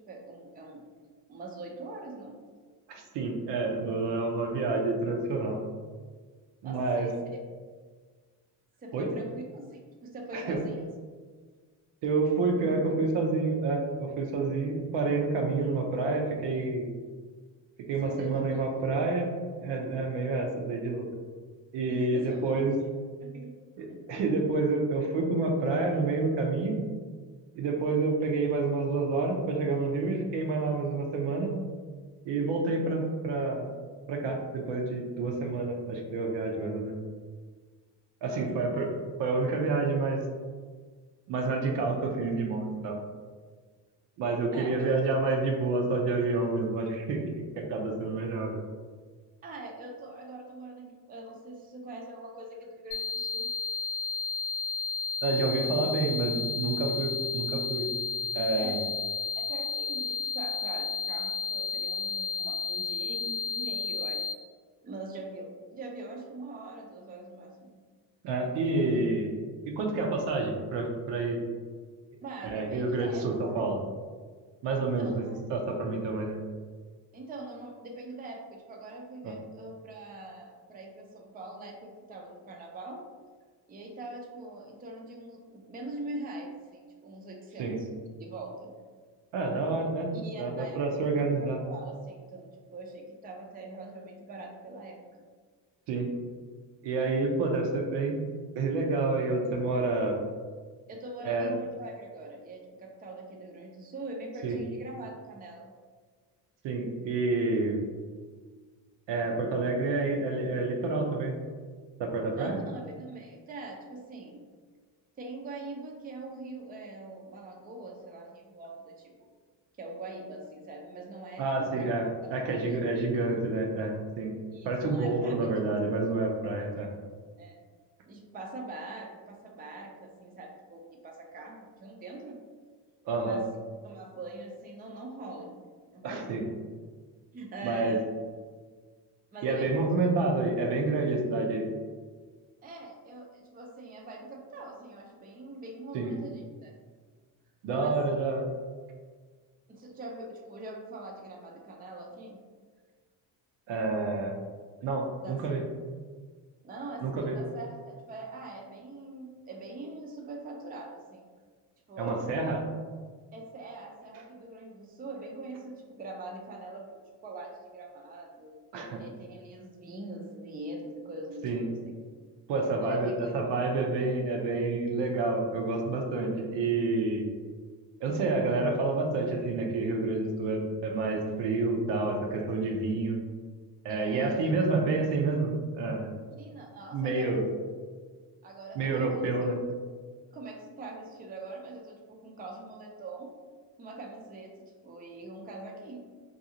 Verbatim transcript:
Sim, é, não é uma viagem tradicional. Mas, oi? Eu fui, pior que eu fui sozinho, é, eu fui sozinho, parei no caminho numa praia, fiquei, fiquei uma semana em uma praia, é, é meio essa daí de louco. E depois, e depois eu, eu fui para uma praia no meio do caminho, e depois eu peguei mais umas duas horas para chegar no Rio e fiquei mais lá mais uma semana, e voltei para para para cá, depois de duas semanas, acho que deu a viagem mais ou menos. Assim, foi a, pr- foi a única viagem mais, mais radical que eu fiz de moto e tal. Mas eu queria viajar mais de boa, só de avião mesmo. Acho que, que acaba sendo melhor, né? Ah, já ouvi falar bem, mas nunca fui, nunca fui. É, é, e, e quanto que é a passagem para ir é, Rio Grande do Sul, São Paulo? Mais ou menos, assim, só, só para mim ter uma ideia. Ah, sim. Ah, da hora, né? Dá, dá para se organizar. Sim. E aí, pô, deve ser bem, bem legal aí onde você mora. É, sim, sim. E é, Porto Alegre é, é, é litoral também. Tá perto da praia? Aham, é bem no meio. É, tipo assim, tem o Guaíba, que é o rio, é uma lagoa, sei lá, rio, algo do tipo, que é o Guaíba, assim, sabe? Mas não é, Ah, tipo, sim, praia é. É que é, giga- é mesmo. gigante, né? É, sim. Parece Isso, um não é golfo, praia na verdade, mas não é praia. É. É. E, tipo, passa barco, passa barca, assim, sabe? Tipo, e passa carro junto dentro. Aham, Mas tomar banho, assim, não, não rola. Não rola. sim. Mas. É, E mas é é bem bem gostoso. movimentado aí. É bem grande a cidade aí. É, eu, tipo assim, é vibe capital, assim, eu acho bem, bem Sim. movimentadinho, né? Da Mas hora, da hora. você já ouviu, tipo, já ouviu falar de Gramado e Canela aqui? É, não, Da nunca vi. Não, essa Nunca daí vi. da Serra, é, tipo, é, ah, é bem, é bem superfaturado, assim. É uma Tipo, serra? essa é a Serra aqui do Rio Grande do Sul, é bem conhecido, tipo, Gramado e Canela pelo chocolate de Gramado. E aí tem ali os vinhos, vinhedos e coisas do tipo, Sim. assim. Pô, essa Ele é vibe, bem essa conhecido. vibe é bem, é bem legal. Eu gosto bastante. E eu não sei, a galera fala bastante assim, né? Que Rio Grande do Sul é, é mais frio, tal, essa questão de vinho. É, e é assim É, mesmo, é bem assim mesmo. É, sim, não, nossa, agora eu tô, meio, tipo, agora eu tô meio bem mais europeu, assim. né? Como é que você tá vestido agora? Mas eu tô, tipo, com calça e moletom, uma camiseta, tipo, e um casaquinho.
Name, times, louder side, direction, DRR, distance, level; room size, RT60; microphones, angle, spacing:
voice 1, 0.1-0.8 1.3-2.4 6.6-7.1 8.8-10.9 17.9-18.7 21.9-22.9 23.2-23.5 23.9-24.0 38.3-38.7 44.5-44.9 49.4-53.5 58.5-58.8 59.4-64.3 64.8-67.7 72.2-73.7 74.9-75.2 77.1-83.0 83.7-87.9 88.2-88.7 90.1-90.8 91.4-95.2 100.9-105.7 112.3-114.4 115.2-119.3 119.8-121.9 122.2-122.8 124.5-125.3 125.7-125.8 127.4-127.6 128.1-132.4 133.2-133.6 133.8-135.6 135.9-136.3 137.3-138.1 139.3-140.1 142.6-146.8 147.7-148.2 149.7-152.4 155.2-155.3 156.6-161.2 161.9-162.2 163.3-168.6 169.0-171.9 172.8-173.3 183.9-184.5 186.4-187.3 188.4-189.3 190.3-193.4 193.8-194.5 194.8-196.0, right 2 dB, 20° right, 0 dB, 0.4 m, -43 dB
voice 2, 2.9-5.6 6.6-7.1 8.9-9.1 10.3-10.6 12.0-16.9 17.9-19.3 19.6-21.1 21.7-22.8 23.8-26.8 27.5-31.5 32.2-33.7 34.1-37.0 38.2-38.9 39.2-40.2 41.3-43.0 44.2-47.2 47.6-48.6 55.2-57.9 58.3-58.8 68.2-69.3 69.7-71.4 72.4-73.8 74.6-76.4 79.2-79.3 87.6-87.8 89.3-91.6 95.9-96.1 96.8-98.2 98.6-100.2 101.2-101.5 104.4-104.6 106.6-107.8 109.1-111.3 112.0-112.6 121.4-124.3 124.6-126.9 133.1-133.4 136.0-136.4 137.6-138.0 139.4-141.7 145.9-146.1 147.6-148.5 153.7-154.4 154.8-155.6 157.0-157.4 162.0-162.6 168.7-169.0 171.4-171.6 172.5-177.3 178.0-183.2 183.8-186.1 186.9-187.4 188.7-189.6, right 3 dB, 80° right, 1 dB, 0.6 m, -29 dB
sound 1, 52.9-64.3, left 5 dB, 85° left, 0.7 m, -32 dB
2.5 x 2.3 x 2.7 m, 1.5 s
cardioid pair, 90°, 42 cm